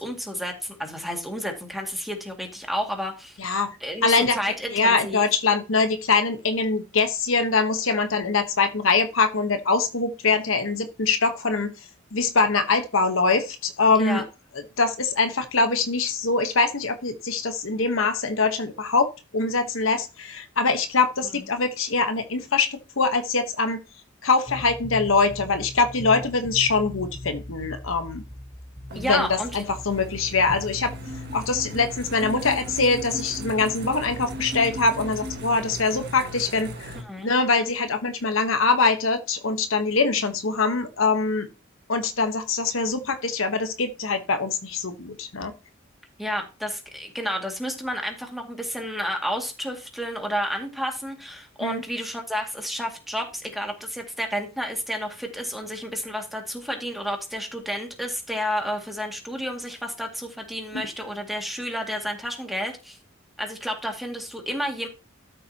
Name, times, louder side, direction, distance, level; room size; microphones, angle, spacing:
voice 1, 0.0-3.4 3.8-5.2 14.0-14.2 21.3-21.4 28.9-29.5 37.0-37.3 46.2-63.0 63.4-64.9, equal, ahead, 2.2 m, -31 dB
voice 2, 3.4-3.7 4.0-4.4 4.7-11.7 12.1-14.2 14.8-23.8 24.2-28.2 28.9-30.9 31.3-36.9 37.2-41.5 41.9-45.5 51.6-51.8, left 4 dB, 75° left, 1.2 m, -23 dB
sound 1, 24.5-35.4, left 1 dB, 15° right, 2.8 m, -38 dB
sound 2, 28.9-37.0, right 1 dB, 55° right, 1.6 m, -39 dB
13.0 x 7.5 x 2.9 m
head